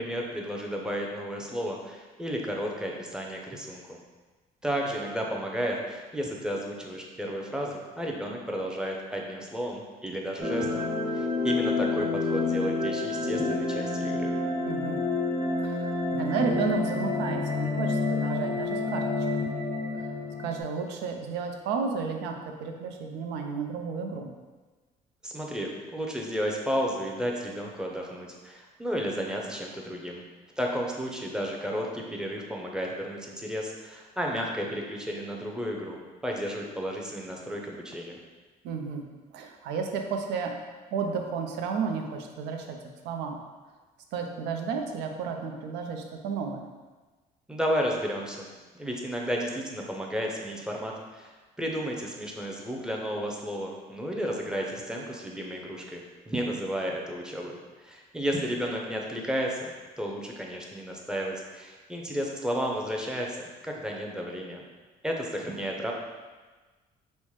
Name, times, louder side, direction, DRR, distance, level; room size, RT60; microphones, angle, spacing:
voice 1, 0.0-4.0 4.6-14.3 25.2-30.2 30.6-38.2 47.5-48.5 48.7-51.3 51.6-56.0 56.3-59.7 60.0-64.6 65.0-65.9, equal, 5° right, -1 dB, 0.6 m, -32 dB
sound 1, 10.4-20.6, left 3 dB, 35° right, 1.3 m, -29 dB
voice 2, 14.7-15.0 15.6-19.5 20.4-24.3 38.6-39.1 39.3-40.6 40.9-42.8 43.0-43.4 44.1-46.7, right 5 dB, 90° right, 3 dB, 0.5 m, -32 dB
5.5 x 2.1 x 3.1 m, 1.3 s
cardioid pair, 110°, 17 cm